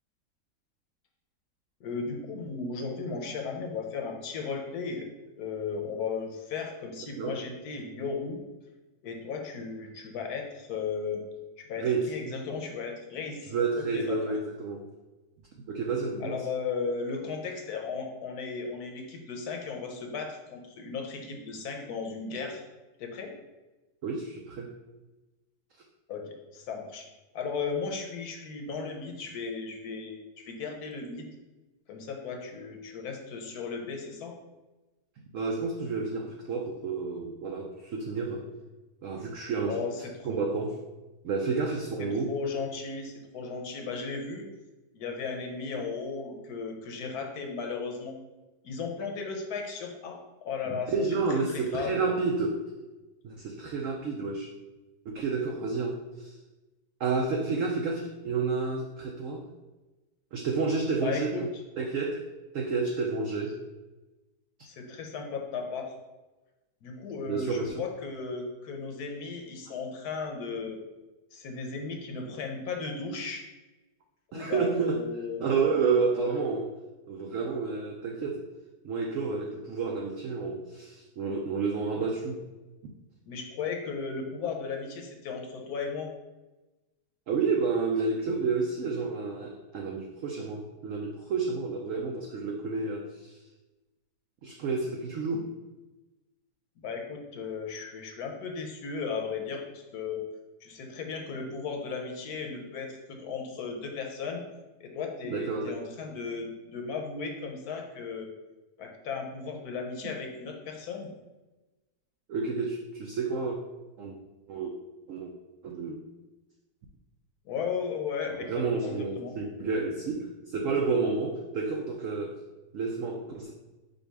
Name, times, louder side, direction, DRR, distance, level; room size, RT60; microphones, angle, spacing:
voice 1, 1.8-5.1 5.4-8.4 9.0-11.2 11.6-14.2 16.2-22.6 23.0-23.3 26.1-27.0 27.3-31.3 31.9-34.4 39.7-40.3 42.3-44.5 44.9-48.2 48.6-50.2 50.4-50.9 51.5-52.1 61.0-61.5 64.6-65.9 66.8-70.8 71.3-73.4 74.3-75.4 83.3-86.1 96.8-99.6 99.9-100.2 100.6-104.5 104.8-108.3 108.8-111.1 117.4-119.3, left 5 dB, 70° left, 2 dB, 1.1 m, -35 dB
voice 2, 11.8-12.1 13.5-14.9 15.7-16.4 24.0-24.7 35.3-38.5 39.0-39.8 40.2-40.7 41.2-42.3 50.6-52.6 53.2-54.5 55.1-56.4 57.0-59.5 60.3-61.3 61.8-62.2 62.5-63.5 67.3-67.8 74.3-75.0 75.4-76.7 77.1-78.4 78.8-82.4 87.3-93.4 94.4-95.5 105.3-105.8 112.3-113.6 114.0-114.2 114.5-114.7 115.1-115.3 115.6-116.0 118.3-122.4 122.7-123.5, right 4 dB, 80° right, 1 dB, 0.7 m, -30 dB
5.1 x 2.3 x 4.5 m, 1.1 s
omnidirectional pair, 1.9 m